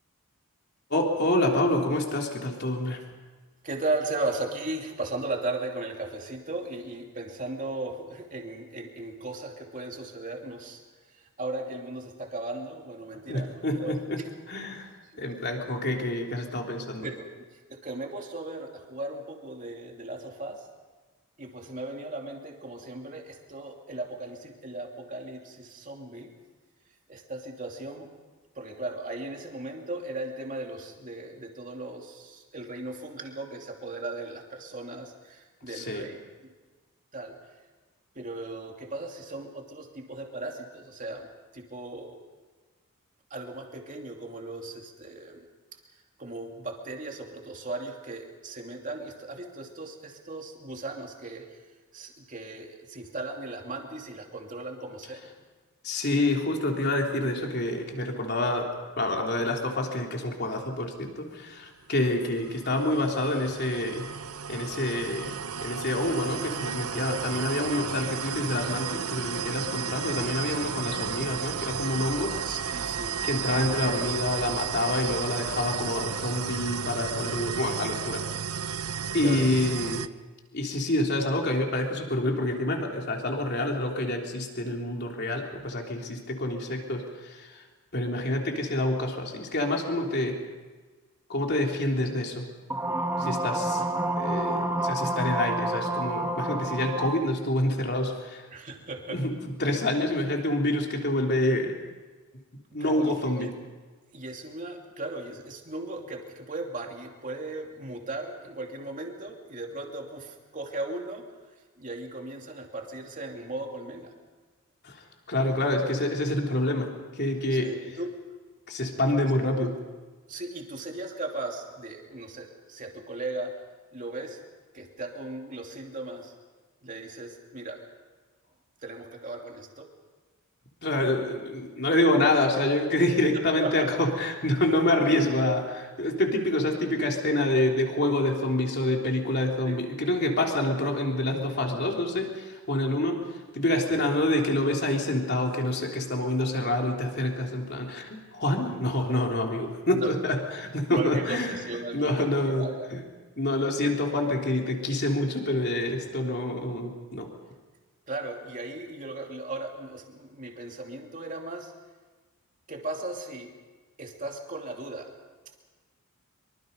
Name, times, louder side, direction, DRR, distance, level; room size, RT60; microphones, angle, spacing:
voice 1, 0.9-3.0 13.3-14.2 14.5-14.9 15.2-17.1 35.7-36.0 55.8-58.7 59.0-64.1 64.5-72.3 73.2-78.2 79.1-80.0 80.5-87.6 87.9-90.4 91.3-92.5 93.2-93.8 94.2-98.5 99.1-101.7 102.7-103.5 114.8-117.7 118.7-119.7 130.8-151.6 151.9-153.0 153.4-157.3, left 1 dB, 50° left, 1 dB, 3.4 m, -27 dB
voice 2, 3.6-10.8 11.1-14.3 14.8-14.9 15.3-15.5 17.0-20.7 21.4-26.3 27.1-28.1 28.5-36.5 37.1-37.4 38.1-41.3 41.5-42.2 43.3-45.4 45.9-51.6 51.9-55.5 69.8-69.9 72.3-73.2 79.2-79.5 93.8-94.0 98.5-99.2 102.8-103.5 104.1-111.3 111.8-114.1 117.6-118.1 119.2-119.3 119.6-119.7 120.3-123.6 123.9-124.4 124.7-126.3 126.8-127.8 128.8-129.9 133.3-133.9 139.6-139.8 141.8-141.9 148.7-148.8 149.9-150.1 150.9-152.9 155.9-156.0 158.1-161.7 162.7-163.5 164.0-165.1, right 2 dB, 35° right, 1 dB, 2.8 m, -37 dB
sound 1, 62.1-80.1, right 7 dB, 80° right, 0.7 m, -33 dB
sound 2, 92.7-97.2, right 2 dB, 10° right, 1.3 m, -29 dB
24.5 x 24.5 x 5.4 m, 1.3 s
head